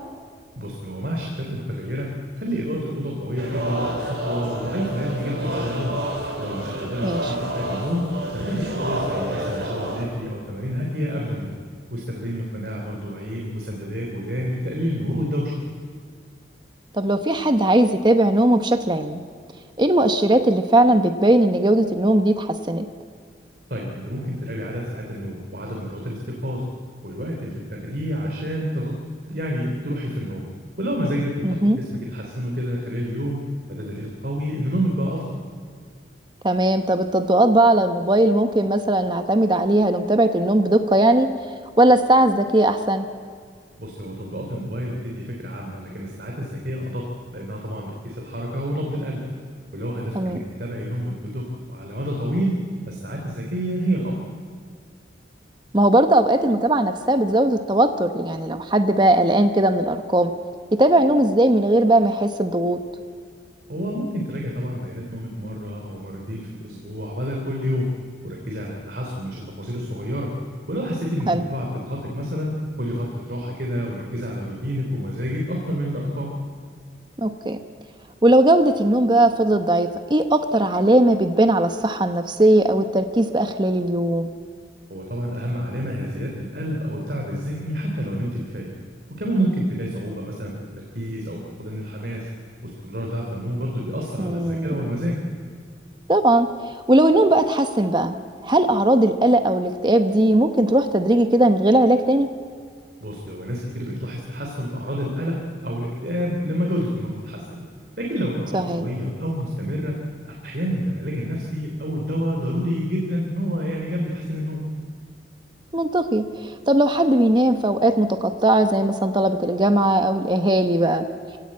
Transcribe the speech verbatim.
بص هو مع الشتات المتغيره خلي اضاءه الاوضه قويه جدا وخلي الناس تيجي تمارين هاديه ابدا واستخدام القناع برضه عيب وسدادات ودان لتقليل الهبوط والدوشه. طب لو في حد عايز يتابع نومه بشكل علمي، ايه المؤشرات اللي فعلا بتبين ان جودة النوم دي اتحسنت؟ طيب ممكن تراجع عدد ساعات النوم وعدد نقاط الاستيقاظ والوقت اللي بتاخديه عشان يعني تروحي في النوم، ولو ما زالت جسمك اتحسن كده خلال اليوم فده دليل قوي ان نومك بقى افضل. تمام. طب التطبيقات بقى على الموبايل ممكن مثلا نعتمد عليها لمتابعة النوم بدقة يعني، ولا الساعة الذكية احسن؟ بص هو تطبيقات الموبايل بتدي فكرة عامة، لكن الساعات الذكية ادق لانها طبعا بتقيس الحركة ونبض القلب، ولو هدفك انك تتابعي نومك بدقة على مدى طويل فالساعات الذكية هي الافضل. ما هو برضه اوقات المتابعة نفسها بتزود التوتر، يعني لو حد بقى قلقان كده من الارقام يتابع النوم ازاي من غير بقى ما يحس بضغوط؟ هو ممكن تراجع طبعا بيانات نومك مرة او مرتين في الاسبوع بدل كل يوم، وركزي على التحسن مش التفاصيل الصغيرة، ولو حسيتي انك بتقع في خطك مثلا كل فترة راحة كده وركزي على روتينك ومزاجك اكتر من الارقام. اوكي. ولو جودة النوم بقى فضلت ضعيفة، ايه اكتر علامة بتبان على الصحة النفسية او التركيز بقى خلال اليوم؟ هو طبعا اهم علامة هي زيادة القلق او التعب الذهني حتى لو نمت كفاية، وكمان ممكن تلاقي صعوبة مثلا في التركيز او فقدان الحماس، واستمرار ضعف النوم برضه بيأثر على الذاكرة والمزاج. طبعا. ولو النوم بقى اتحسن بقى، هل اعراض القلق او الاكتئاب دي ممكن تروح تدريجي كده من غير علاج تاني؟ بص هو ناس كتير بتلاحظ تحسن في اعراض القلق او الاكتئاب لما جودة النوم تتحسن، لكن لو كانت قوية او مستمرة احيانا العلاج النفسي او الدواء ضروري جدا ان هو يعني جنب تحسين النوم. منطقي. طب لو حد بينام في اوقات متقطعة زي مثلا طلبة الجامعة او الاهالي بقى،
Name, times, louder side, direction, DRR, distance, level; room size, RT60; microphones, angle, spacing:
voice 1, 0.5-2.1 2.4-6.0 6.4-11.6 11.9-15.5 23.7-26.6 27.0-28.9 29.3-30.5 30.8-33.4 33.7-35.4 43.8-47.0 47.3-49.2 49.7-52.6 52.9-54.2 63.7-67.9 68.2-70.3 70.7-76.3 84.9-88.7 89.2-92.3 92.6-95.2 103.0-105.4 105.6-107.6 108.0-110.0 110.2-114.7, equal, 55° right, -1 dB, 3.2 m, -28 dB
sound 1, 3.4-10.0, right 1 dB, 70° right, 4.8 m, -29 dB
voice 2, 7.0-7.3 16.9-19.2 19.8-22.8 31.4-31.8 36.4-41.3 41.8-43.1 50.1-50.4 55.7-60.3 60.8-62.8 71.3-71.4 77.2-77.6 78.2-84.3 94.2-94.8 96.1-96.5 96.9-98.2 98.4-102.3 108.5-108.9 115.7-121.0, right 1 dB, 25° right, 7 dB, 0.9 m, -18 dB
24.0 x 17.0 x 8.6 m, 2.1 s
head